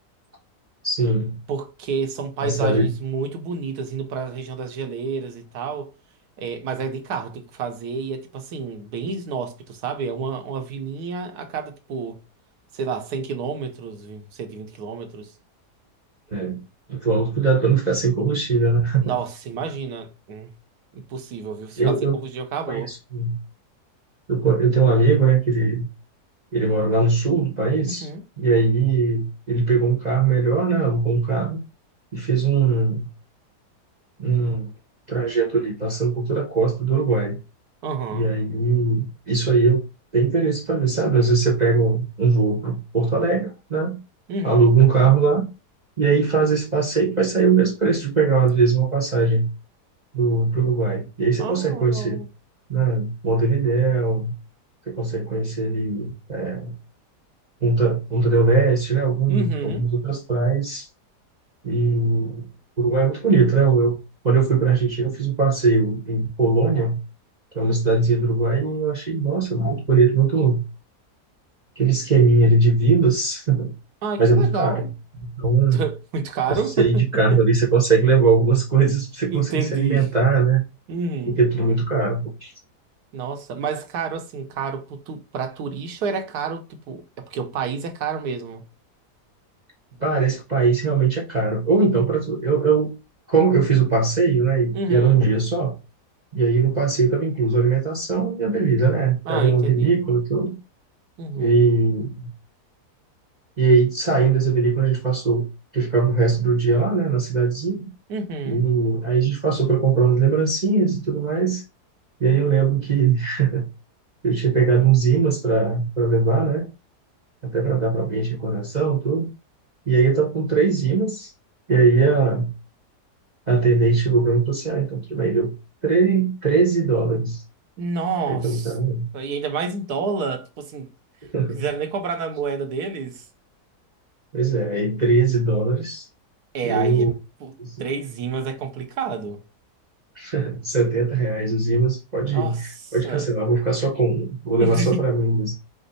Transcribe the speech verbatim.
Sim, porque são nossa, paisagens deve, muito bonitas indo para a região das geleiras e tal. É, mas é de carro, tem que fazer e é tipo assim, bem inóspito, sabe? É uma, uma vilinha a cada, tipo, sei lá, cem quilômetros, cento e vinte quilômetros. é, vamos cuidar para não ficar sem combustível, né? Nossa, imagina. Hum, impossível, viu? Se ficar Eu, sem eu combustível, acabou. conheço, eu, co- eu tenho um amigo, né, que ele, ele mora lá no sul do país, Uhum. e aí ele pegou um carro melhor, né, alugou um carro, e fez um, um trajeto ali, passando por toda a costa do Uruguai. E Aham. aí, isso aí eu tenho interesse para ver, sabe? Às vezes você pega um, um voo para Porto Alegre, né? Uhum. Aluga um carro lá, e aí faz esse passeio, vai sair o mesmo preço de pegar, às vezes, uma passagem do pro Uruguai. E aí você consegue conhecer, Ah, né? Montevidéu, você consegue conhecer ali, é, Punta, Punta del Este, né? Algum, uhum. algumas outras praias. E o Uruguai é muito bonito, né? Eu, quando eu fui para a Argentina, eu fiz um passeio em Colônia, que é uma cidadezinha do Uruguai, e eu achei, nossa, muito bonito, muito aquele esqueminha ali de vilas, Ai, mas que é muito legal. caro. Então, Muito caro. você ir de carro ali, você consegue levar algumas coisas para você conseguir se Entendi. alimentar, né? Porque Uhum. é tudo muito caro. Nossa, mas caro assim, caro pro tu, pra turista ou era caro, tipo, é porque o país é caro mesmo. Parece que o país realmente é caro. Ou então, pra, tu- eu, eu, como eu fiz o passeio, né? E e era um Uhum. dia só, e aí no passeio estava incluso a alimentação e a bebida, né? Era Ah, uma entendi. vinícola e tudo. Uhum. E E aí, saindo dessa vinícola, a gente passou, que ficava o resto do dia lá, né, na cidadezinha. E Uhum. aí a gente passou para comprar umas lembrancinhas e tudo mais. E aí eu lembro que eu tinha pegado uns imãs para para levar, né, até para dar para alguém de recordação, tudo. E aí eu tava com três imãs. E aí a, a atendente chegou para mim e falou assim: ah, então tudo bem, deu treze treze dólares. Aí eu falei: tá, Nossa. E ainda mais em dólar, tipo assim, não quiseram nem cobrar na moeda deles. pois é, aí treze dólares. É, aí é, Eu, pô, três imãs é complicado. setenta reais os imãs, pode, pode Nossa. cancelar, vou ficar só com um, vou levar só para mim mesmo.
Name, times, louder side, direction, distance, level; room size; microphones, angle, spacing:
voice 1, 0.8-1.4 2.4-2.9 16.3-16.6 16.9-19.2 21.8-22.2 22.7-23.4 24.3-25.9 26.5-28.1 28.4-31.6 32.1-33.1 34.2-34.7 35.1-37.4 38.1-39.8 40.1-44.0 44.4-45.5 46.0-49.5 50.1-52.2 52.7-54.3 54.9-56.7 57.6-60.9 61.6-62.5 62.8-64.0 64.2-67.0 67.5-70.6 71.8-73.7 74.2-74.9 75.2-75.8 76.5-80.6 81.3-82.5 90.0-92.9 93.3-95.7 96.3-100.5 101.4-102.3 103.6-105.4 105.7-107.9 108.5-111.6 112.2-113.7 114.2-116.7 117.4-119.3 119.9-121.3 121.7-122.5 123.5-125.5 125.8-127.4 128.3-129.1 131.3-131.6 134.3-136.1 136.6-137.1 137.6-137.7 140.2-145.6, right 4 dB, 35° right, 0.8 m, -20 dB
voice 2, 1.5-5.9 6.4-12.2 12.7-15.3 19.0-20.5 20.9-22.9 27.8-28.2 37.8-38.3 44.3-44.7 51.4-52.3 59.3-59.9 74.0-74.9 75.7-77.0 77.3-77.4 79.3-80.1 80.9-81.4 83.1-88.7 94.7-95.2 99.2-100.0 101.2-101.6 108.1-108.6 127.8-128.7 129.1-130.9 131.4-133.3 136.5-137.1 137.4-137.5 137.8-139.4 142.3-143.3 144.6-145.0, right 5 dB, 70° right, 1.3 m, -29 dB
5.1 x 2.1 x 3.8 m
omnidirectional pair, 1.7 m